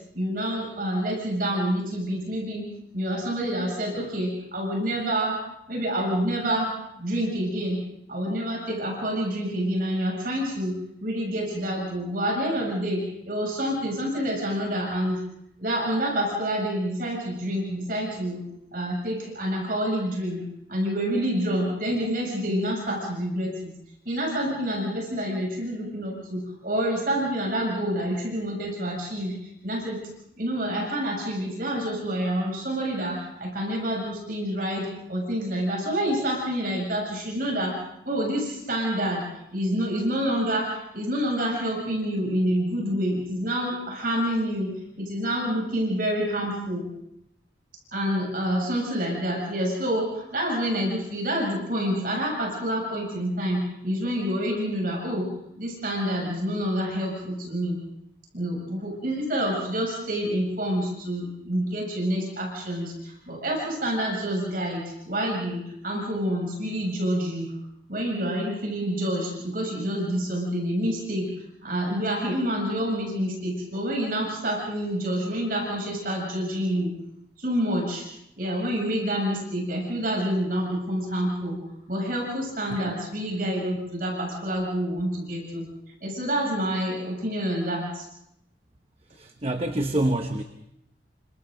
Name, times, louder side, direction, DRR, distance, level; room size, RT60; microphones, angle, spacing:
voice 1, 0.1-2.6 2.9-5.4 5.7-6.7 7.0-7.8 8.1-15.2 15.6-18.4 18.7-20.4 20.7-23.7 24.1-30.0 30.4-37.8 38.1-39.2 39.5-46.8 47.9-55.3 55.6-57.8 58.3-67.5 67.9-71.3 71.6-76.9 77.4-78.0 78.4-81.6 81.9-85.6 86.0-88.1, equal, 50° right, -1 dB, 7.3 m, -27 dB
voice 2, 89.1-90.4, right 1 dB, 35° right, 5 dB, 1.1 m, -27 dB
30.0 x 26.0 x 3.9 m, 0.78 s
head